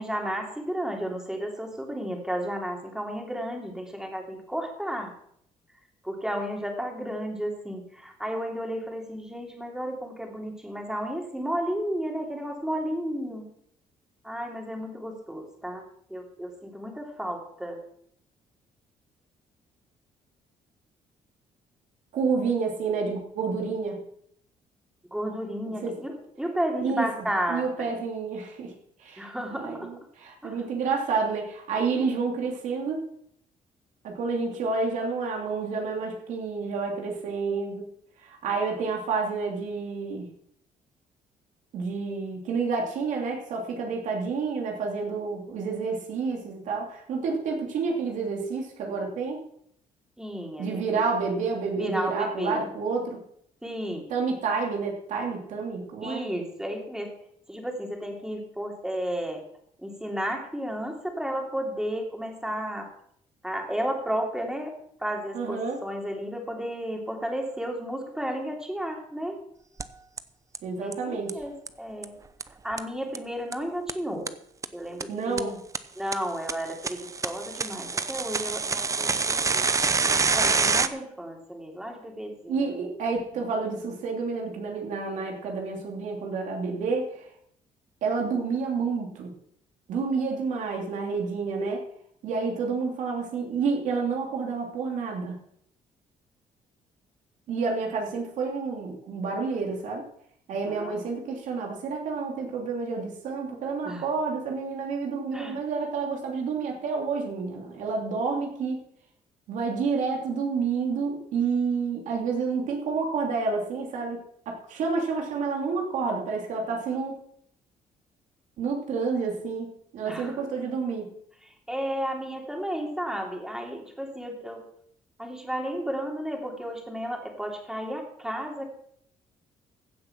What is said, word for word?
já nasce grande, eu não sei da sua sobrinha, porque elas já nascem com a unha grande, tem que chegar em casa e tem que cortar, porque a unha já tá grande, assim. Aí eu ainda olhei e falei assim, gente, mas olha como que é bonitinho, mas a unha assim, molinha, né, aquele negócio molinho. Ai, mas é muito gostoso, tá? Eu, eu sinto muita falta. Curvinha assim, né, de gordurinha. Gordurinha. Você... E, o, e o pezinho de batata? E o pezinho. É muito engraçado, né? Aí eles vão crescendo, aí quando a gente olha já não é, a mão já não é mais pequenininha, já vai crescendo. Aí tem a fase, né, de, de que não engatinha, né, que só fica deitadinho, né, fazendo os exercícios e tal. No tempo tempo tinha aqueles exercícios que agora tem? Tinha. De virar o bebê, o bebê virar, virar o bebê. Lado pro outro. Sim. Tummy time, né? Time, tummy. Como é? Isso, é isso mesmo. Tipo assim, você tem que é, ensinar a criança para ela poder começar, a, ela própria, né? Fazer as uhum. posições ali para poder fortalecer os músculos para ela engatinhar, né? Exatamente. É, a minha primeira não engatinhou. Eu lembro que... Não. Não, ela era preguiçosa demais. Até hoje ela... infância mesmo, lá de bebezinho. E aí tu falou de sossego, eu me lembro que na, na, na época da minha sobrinha, quando era bebê, ela dormia muito, dormia demais na redinha, né? E aí todo mundo falava assim, e ela não acordava por nada. E a minha casa sempre foi um, um barulheiro, sabe? Aí a minha mãe sempre questionava, será que ela não tem problema de audição? Porque ela não acorda, essa menina vive dormindo. Mas era que ela gostava de dormir até hoje, menina. Ela dorme que vai direto dormindo e às vezes não tem como acordar ela assim, sabe? Chama, chama, chama, ela não acorda. Parece que ela tá assim no, no transe, assim. Ela sempre gostou de dormir. É, a minha também, sabe? Aí, tipo assim, eu, eu, a gente vai lembrando, né? Porque hoje também ela pode cair a casa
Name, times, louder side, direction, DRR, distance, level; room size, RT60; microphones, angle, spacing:
voice 1, 0.0-5.1 6.0-13.5 14.2-17.8 25.1-27.6 29.2-29.9 30.4-30.6 50.2-50.8 51.8-52.7 53.6-54.1 56.0-57.1 57.5-59.4 59.8-62.9 63.4-64.7 65.0-69.4 70.8-72.1 72.6-74.3 74.7-75.5 76.0-79.7 80.3-82.7 100.7-101.0 103.8-104.0 105.3-105.6 120.1-120.4 121.7-124.6 125.2-128.7, equal, 5° right, 1 dB, 3.2 m, -33 dB
voice 2, 22.1-24.0 25.7-26.0 26.8-27.1 27.5-28.7 29.0-33.0 34.0-37.9 38.2-40.3 41.7-49.4 50.6-53.2 54.1-56.2 65.3-65.8 70.6-71.4 75.1-75.6 82.5-87.3 88.0-89.3 89.9-91.8 92.2-95.4 97.5-100.0 100.5-108.8 109.5-117.2 118.6-121.1, right 4 dB, 75° right, 1 dB, 2.8 m, -29 dB
sound 1, 69.8-69.9 70.2-70.3 70.5-70.6 70.9-71.0 71.3-71.4 71.7-71.8 72.0-72.1 72.4-72.5 72.8-72.9 73.1-73.2 73.5-73.6 73.9-74.0 74.3-74.4 74.6-74.7 75.0-75.1 75.4-75.5 75.7-75.8 76.1-76.2 76.5-80.9, right 4 dB, 25° right, 0.7 m, -26 dB
15.5 x 7.7 x 6.0 m, 0.68 s
cardioid pair, 105°, 13 cm